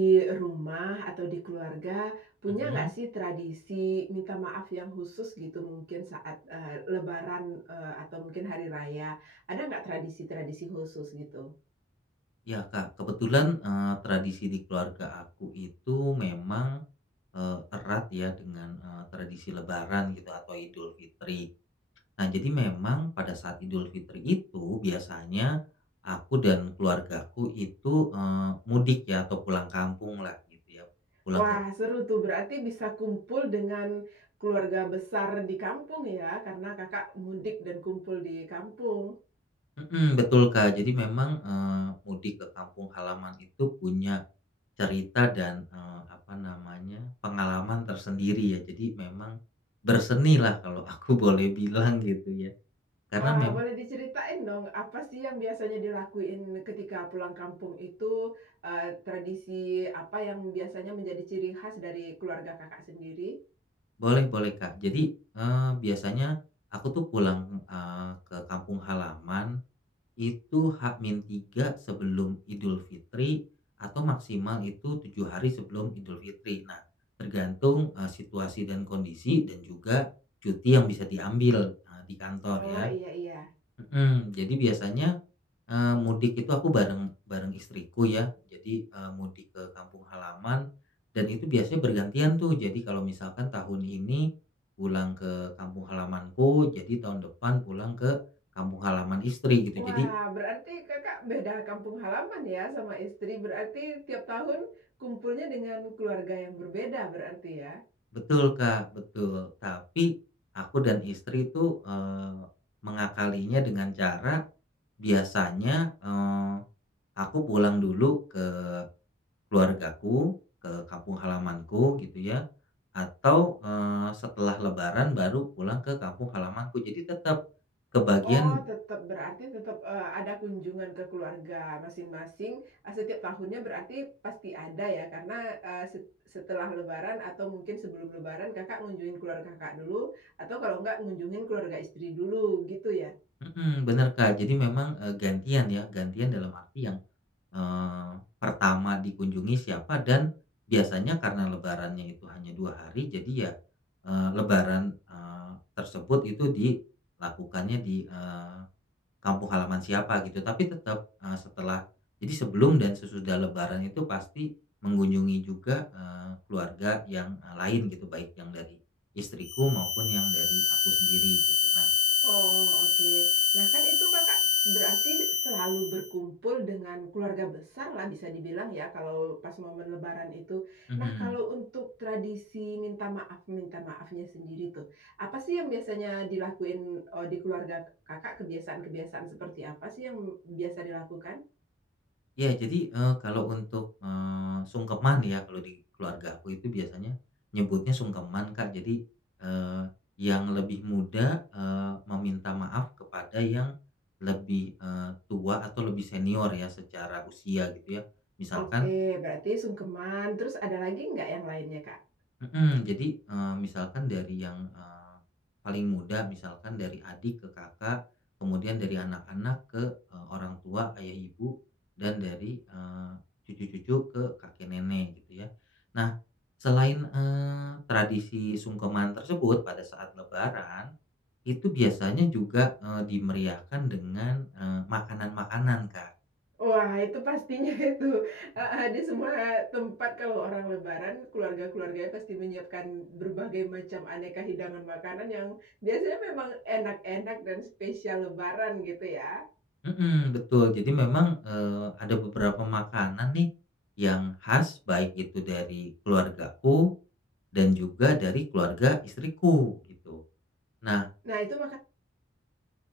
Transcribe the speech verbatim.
Di rumah atau di keluarga, punya nggak Mhm. sih tradisi minta maaf yang khusus gitu mungkin saat, eee, lebaran, eee, atau mungkin hari raya? Ada nggak tradisi-tradisi khusus gitu? Ya Kak, kebetulan, eee, tradisi di keluarga aku itu memang, eee, erat ya dengan, eee, tradisi lebaran gitu atau Idul Fitri. Nah, jadi memang pada saat Idul Fitri itu biasanya aku dan keluargaku itu, eee, mudik ya atau pulang kampung lah gitu ya, pulang ke Wah, seru tuh, berarti bisa kumpul dengan keluarga besar di kampung ya, karena Kakak mudik dan kumpul di kampung. mhm, betul Kak. Jadi memang, eee, mudik ke kampung halaman itu punya cerita dan, eee, apa namanya, pengalaman tersendiri ya. Jadi memang berseni lah kalau aku boleh bilang gitu ya. Karena Wah, mem boleh diceritain dong, apa sih yang biasanya dilakuin ketika pulang kampung itu, eee, tradisi apa yang biasanya menjadi ciri khas dari keluarga Kakak sendiri? Boleh boleh, Kak. Jadi, eee, biasanya aku tuh pulang, eee, ke kampung halaman itu h tiga sebelum Idul Fitri atau maksimal itu tujuh hari sebelum Idul Fitri. Nah, tergantung, eee, situasi dan kondisi dan juga cuti yang bisa diambil, eee, di kantor Oh, ya. iya iya. Mhm, jadi biasanya, eee, mudik itu aku bareng bareng istriku ya. Jadi, eee, mudik ke kampung halaman dan itu biasanya bergantian tuh. Jadi kalau misalkan tahun ini pulang ke kampung halamanku, jadi tahun depan pulang ke kampung halaman istri gitu. Jadi Wah, berarti Kakak beda kampung halaman ya sama istri, berarti tiap tahun kumpulnya dengan keluarga yang berbeda berarti ya? betul Kak, betul. Tapi aku dan istri itu, eee, mengakalinya dengan cara biasanya, eee, aku pulang dulu ke keluargaku, ke kampung halamanku gitu ya, atau, eee, setelah lebaran baru pulang ke kampung halamanku. Jadi tetap Oh, kebagian tetap berarti tetap, eee, ada kunjungan ke keluarga masing-masing, eee, setiap tahunnya berarti pasti ada ya karena, eee, set setelah lebaran atau mungkin sebelum lebaran Kakak ngunjungin keluarga Kakak dulu, atau kalau enggak ngunjungin keluarga istri dulu gitu ya? mhm, bener Kak. Jadi memang, eee, gantian ya, gantian dalam arti yang, eee, pertama dikunjungi siapa dan biasanya karena lebarannya itu hanya dua hari jadi ya, eee, lebaran, eee, tersebut itu dilakukannya di, eee, kampung halaman siapa gitu. Tapi tetap, eee, setelah jadi sebelum dan sesudah lebaran itu pasti mengunjungi juga, eee, keluarga yang, eee, lain gitu, baik yang dari istriku maupun yang dari aku sendiri gitu. Nah, Oh, oke. Nah, kan itu Kakak s berarti selalu berkumpul dengan keluarga besar lah bisa dibilang ya, kalau pas momen lebaran itu. Nah, mhm. kalau untuk tradisi minta maaf minta maafnya sendiri tuh, apa sih yang biasanya dilakuin, eee, di keluarga Kakak, kebiasaan-kebiasaan seperti apa sih yang biasa dilakukan? Ya jadi, eee, kalau untuk, eee, sungkeman ya kalau di keluarga aku itu biasanya nyebutnya sungkeman, Kak. Jadi, eee, yang lebih muda, eee, meminta maaf kepada yang lebih, eee, tua atau lebih senior ya secara usia gitu ya. Misalkan Oke, berarti sungkeman, terus ada lagi nggak yang lainnya, Kak? mhm, jadi, eee, misalkan dari yang, eee, paling muda, misalkan dari adik ke kakak, kemudian dari anak-anak ke, eee, orang tua, ayah, ibu, dan dari, eee, cucu-cucu ke kakek nenek gitu ya. Nah, selain, eee, tradisi sungkeman tersebut pada saat lebaran, itu biasanya juga, eee, dimeriahkan dengan, eee, makanan-makanan, Kak. Wah, itu pastinya itu, heeh, di semua tempat kalau orang lebaran, keluarga-keluarganya pasti menyiapkan berbagai macam aneka hidangan makanan yang biasanya memang enak-enak dan spesial lebaran gitu ya. Mhm, betul. Jadi memang, eee, ada beberapa makanan nih yang khas baik itu dari keluargaku dan juga dari keluarga istriku gitu. Nah, Nah itu maka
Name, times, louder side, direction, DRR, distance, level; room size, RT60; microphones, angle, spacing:
voice 1, 0.0-11.5 31.3-39.1 53.2-63.4 82.5-83.5 99.8-104.7 105.0-107.8 128.2-136.0 136.3-143.1 172.2-191.4 208.5-212.0 236.6-249.5 261.3-261.8, right 2 dB, 60° right, -2 dB, 0.8 m, -34 dB
voice 2, 12.5-16.8 17.3-20.9 21.2-21.5 22.2-23.9 24.1-25.6 26.0-30.3 30.7-30.8 31.3-31.4 39.9-42.2 42.6-44.2 44.8-46.0 46.3-49.4 49.8-52.5 53.1-53.6 64.0-65.1 65.3-66.4 67.1-69.6 70.2-72.8 73.1-73.4 73.8-76.8 77.2-80.1 80.4-82.9 83.9-85.2 85.7-88.3 88.6-89.3 89.5-90.7 91.1-94.3 94.8-98.2 98.6-100.1 108.1-110.1 110.5-112.5 112.8-114.4 115.0-116.6 117.2-118.8 119.5-120.3 120.6-122.4 122.9-127.4 127.9-128.6 143.5-147.0 147.5-150.3 150.7-153.5 154.0-156.8 157.2-158.6 159.2-160.5 160.9-161.0 161.2-161.8 162.2-164.5 164.8-168.8 169.2-171.4 171.7-171.9 180.9-181.4 192.4-197.1 197.5-199.0 199.4-199.9 200.2-202.8 203.1-203.7 204.2-208.0 208.4-208.9 212.5-215.2 215.6-217.3 217.6-218.0 218.4-221.5 222.0-223.2 223.9-224.3 224.6-225.5 225.9-226.1 226.6-230.1 230.3-230.9 231.5-236.1 249.8-253.5 254.0-256.9 257.5-259.8 260.0-260.2 260.8-261.1, left 2 dB, 90° left, 5 dB, 1.0 m, -29 dB
sound 1, 169.5-176.1, left 6 dB, 40° left, 0.8 m, -25 dB
4.2 x 2.6 x 2.8 m, 0.31 s
head